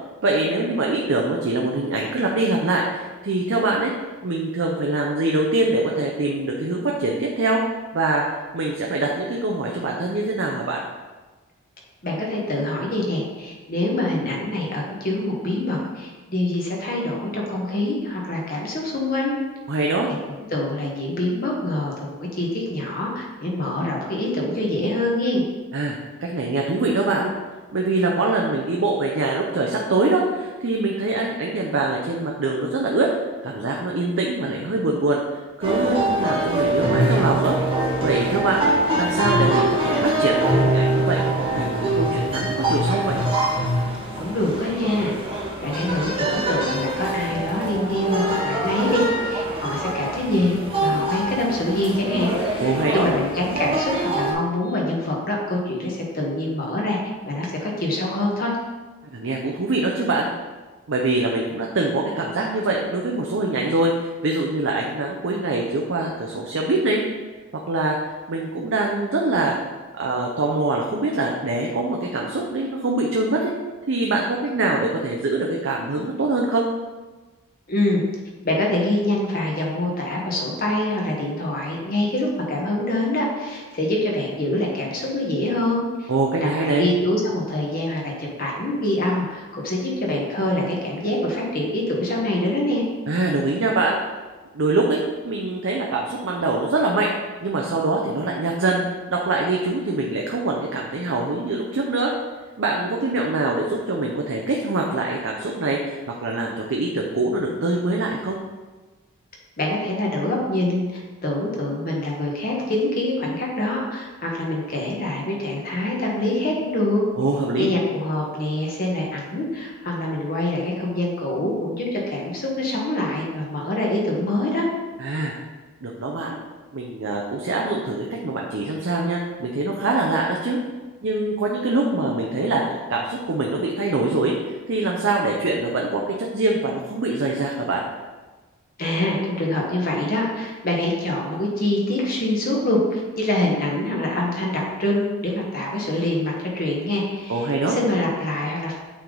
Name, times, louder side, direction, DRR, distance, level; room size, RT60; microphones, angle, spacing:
voice 1, 0.2-3.9 4.2-7.6 7.9-8.3 8.5-10.8 19.7-20.1 25.7-27.3 27.7-33.1 33.4-35.2 35.6-37.6 38.0-38.6 38.9-43.2 52.6-53.1 59.1-60.3 60.9-67.0 67.5-68.0 68.3-69.5 70.0-73.5 73.9-76.7 86.1-86.9 93.1-94.0 94.5-97.1 97.4-102.1 102.6-108.4 117.2-117.7 125.0-125.3 125.8-126.4 126.7-130.6 131.0-137.8 147.3-147.8, right 2 dB, 60° right, 0 dB, 0.6 m, -23 dB
voice 2, 12.0-19.3 20.5-25.4 44.2-57.0 57.3-58.5 77.7-78.0 78.4-86.1 86.4-92.8 109.6-117.0 117.6-124.7 138.8-148.7, left 1 dB, 45° left, -2 dB, 1.2 m, -25 dB
sound 1, 35.6-54.3, right 1 dB, 25° right, 1.2 m, -24 dB
8.6 x 3.5 x 3.8 m, 1.3 s
head